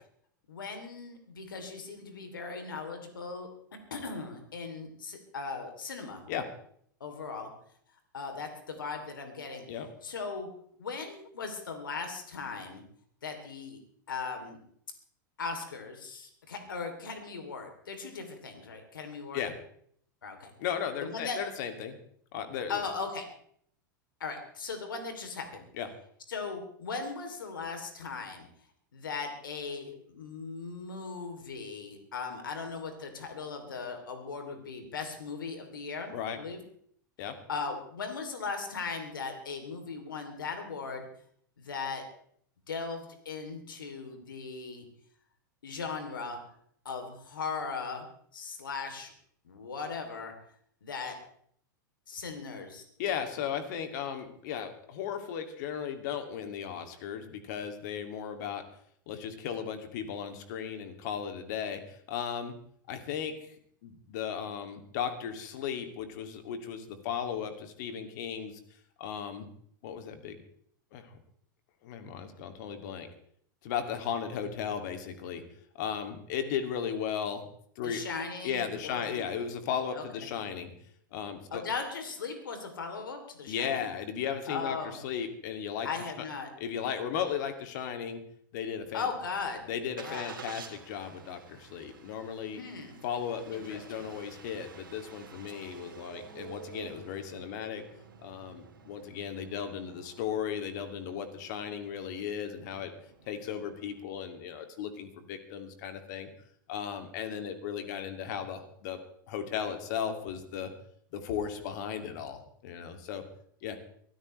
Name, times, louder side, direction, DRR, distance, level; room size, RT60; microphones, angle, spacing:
voice 1, 0.5-3.5 3.9-6.2 7.0-7.5 8.1-9.7 10.0-10.5 10.8-12.8 13.2-13.8 14.1-14.6 15.4-19.4 20.2-20.5 21.0-21.4 22.7-23.3 24.2-25.7 26.3-28.5 28.9-36.6 37.5-41.1 41.6-42.0 42.7-44.8 45.6-46.4 46.8-48.0 48.3-49.1 49.4-50.3 50.8-51.2 52.1-53.2 77.8-79.2 79.9-80.3 81.5-83.9 84.5-84.9 85.8-86.5 88.9-89.6 90.0-90.4 92.5-93.0 93.5-94.1, left 4 dB, 85° left, 5 dB, 3.1 m, -38 dB
voice 2, 20.6-22.0 22.3-22.8 25.8-25.9 36.1-36.4 37.2-37.4 53.0-58.6 59.1-62.5 62.9-63.3 63.8-68.6 69.0-69.5 69.8-70.4 70.9-71.2 71.8-73.1 73.6-75.4 75.7-77.5 77.8-78.0 78.4-80.7 81.1-81.6 83.5-84.8 85.0-85.9 86.6-88.2 88.5-89.1 89.7-92.6 93.0-97.9 98.2-102.9 103.3-106.3 106.7-109.0 109.3-110.7 111.1-113.2 113.6-113.8, left 8 dB, 60° left, 7 dB, 2.4 m, -36 dB
Engine starting, 88.8-104.0, right 6 dB, 85° right, 2.4 m, -51 dB
24.0 x 13.0 x 3.2 m, 0.63 s
hypercardioid pair, 100°, 11 cm